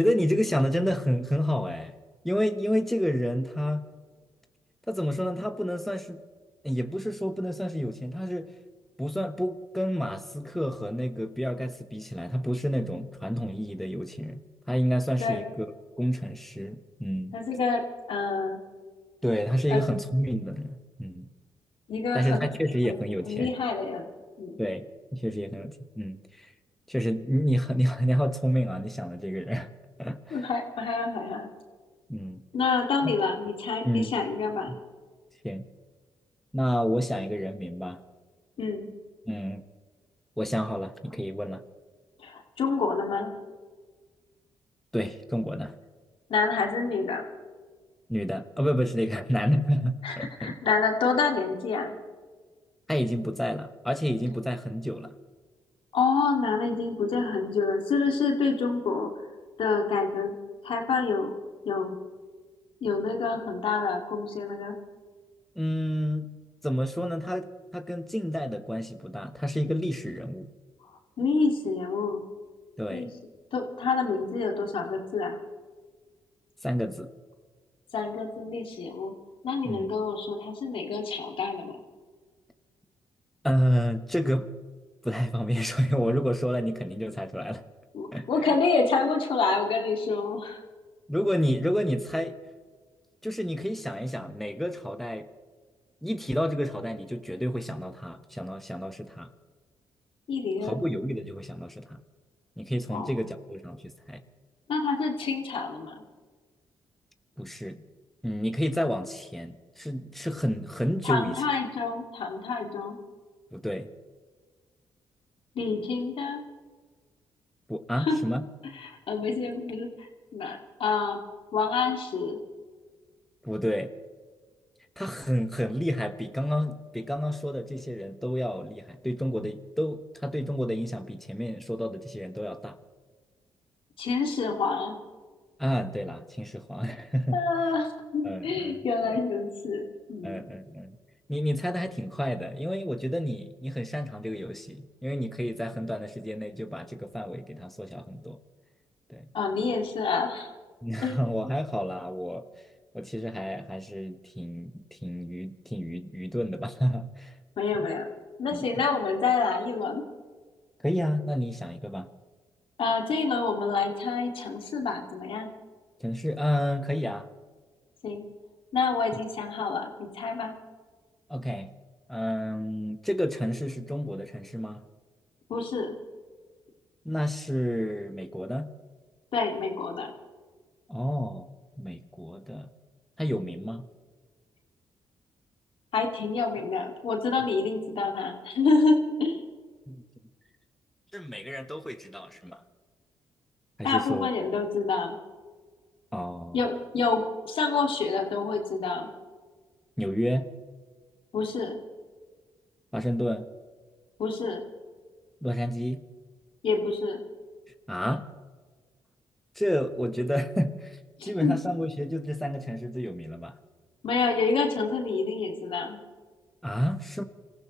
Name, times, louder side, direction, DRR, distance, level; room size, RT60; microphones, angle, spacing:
voice 1, 0.0-1.9 2.2-3.8 4.9-6.2 6.6-8.5 9.0-14.4 14.7-15.7 16.0-17.3 19.2-21.3 22.1-23.5 24.6-24.9 25.1-26.5 26.9-29.7 30.0-30.5 32.1-32.4 33.0-33.1 33.8-34.1 34.7-34.8 35.4-35.7 36.5-38.0 39.3-39.6 40.4-41.6 44.9-45.8 48.1-50.6 52.9-55.1 65.6-66.3 66.6-70.5 72.8-73.1 76.6-77.1 79.6-79.9 83.4-84.5 85.0-87.6 88.1-88.3 91.1-92.3 93.2-95.3 96.0-99.3 100.6-102.0 102.6-104.2 107.4-107.8 108.2-111.4 113.5-113.9 117.7-118.4 123.4-123.9 125.0-132.7 135.6-137.4 138.2-138.8 140.2-140.9 141.3-148.4 149.1-149.3 150.8-152.4 152.9-157.3 157.7-157.9 158.5-158.8 160.8-162.1 166.0-167.3 171.3-171.7 172.1-174.8 177.0-178.7 180.9-181.5 181.8-182.7 183.2-183.9 189.9-190.0 191.1-192.6 193.8-194.3 196.1-196.6 200.0-200.5 202.9-203.4 205.4-206.0 207.9-208.2 209.5-213.5 216.6-217.2, equal, ahead, 7 dB, 1.1 m, -29 dB
voice 2, 15.2-15.5 17.3-17.8 18.1-18.6 19.7-19.8 21.9-22.5 22.8-24.1 24.4-24.6 30.3-31.5 32.5-34.8 38.6-38.9 42.2-43.3 46.3-47.2 50.0-50.1 50.4-51.9 55.9-59.1 59.6-60.3 60.6-61.3 61.6-62.0 62.8-64.8 71.2-72.2 72.9-73.1 73.5-75.4 77.9-79.1 79.4-81.8 87.9-90.6 100.3-100.8 102.9-103.1 104.7-106.0 111.0-113.0 115.6-116.5 118.0-118.2 118.7-119.9 120.3-121.2 121.5-122.4 134.0-135.0 137.3-139.8 140.1-140.4 149.3-150.5 151.0-151.2 157.6-158.1 158.4-160.0 162.8-165.5 168.0-168.2 168.7-170.5 175.5-175.9 179.3-180.1 185.9-189.4 193.8-195.2 196.5-199.1 201.3-201.8 204.2-204.6 206.6-207.2 211.2-211.6 214.0-216.0, left 4 dB, 65° left, 2 dB, 2.4 m, -27 dB
26.5 x 15.0 x 3.2 m, 1.5 s
hypercardioid pair, 50°, 10 cm